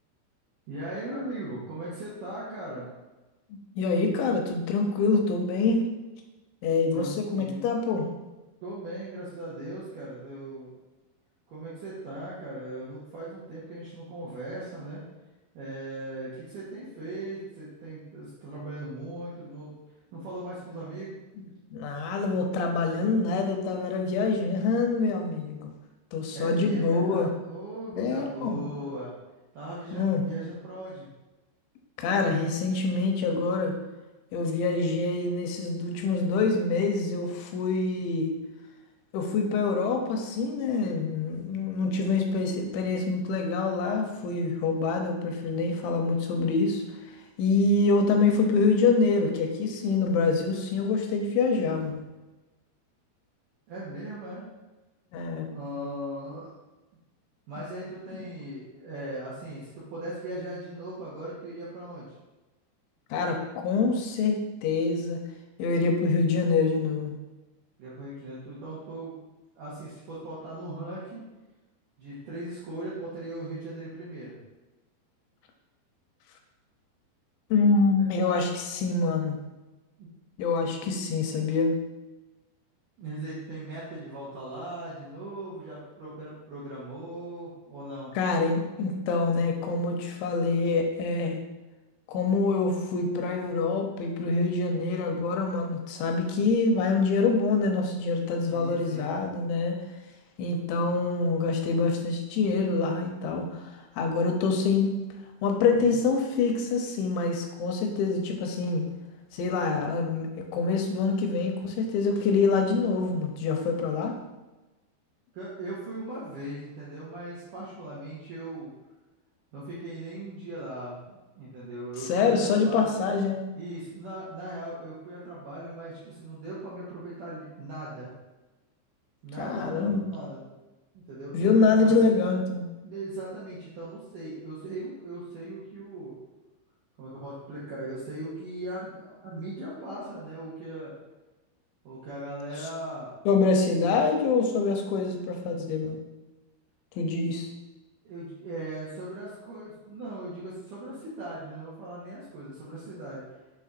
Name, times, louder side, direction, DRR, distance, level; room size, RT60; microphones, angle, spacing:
voice 1, 0.7-2.9 6.9-7.6 8.6-10.7 11.5-15.0 15.5-19.7 20.1-21.2 26.3-29.1 29.5-31.1 53.7-54.5 55.5-56.5 57.5-62.1 67.8-69.2 69.6-71.2 72.0-74.4 78.0-78.1 80.0-80.1 83.0-88.1 98.5-99.1 105.7-105.9 115.3-118.7 119.5-123.0 123.6-128.1 129.2-130.5 130.9-131.3 131.8-131.9 132.8-136.2 137.0-141.0 141.8-143.1 148.0-153.2, right 1 dB, 70° right, -8 dB, 2.0 m, -39 dB
voice 2, 3.8-5.9 6.6-8.1 21.7-25.7 26.1-27.3 28.0-28.6 29.9-30.2 32.0-33.8 34.3-38.3 39.1-46.8 47.4-52.0 55.1-55.5 63.1-65.2 65.6-67.2 77.5-79.4 80.4-81.8 88.2-91.4 92.1-99.8 100.4-105.0 105.4-108.9 109.3-114.2 122.1-123.5 129.4-130.0 131.3-132.7 143.3-146.0 147.0-147.5, left 4 dB, 85° left, 3 dB, 3.0 m, -25 dB
7.0 x 5.5 x 2.5 m, 1.1 s
omnidirectional pair, 5.3 m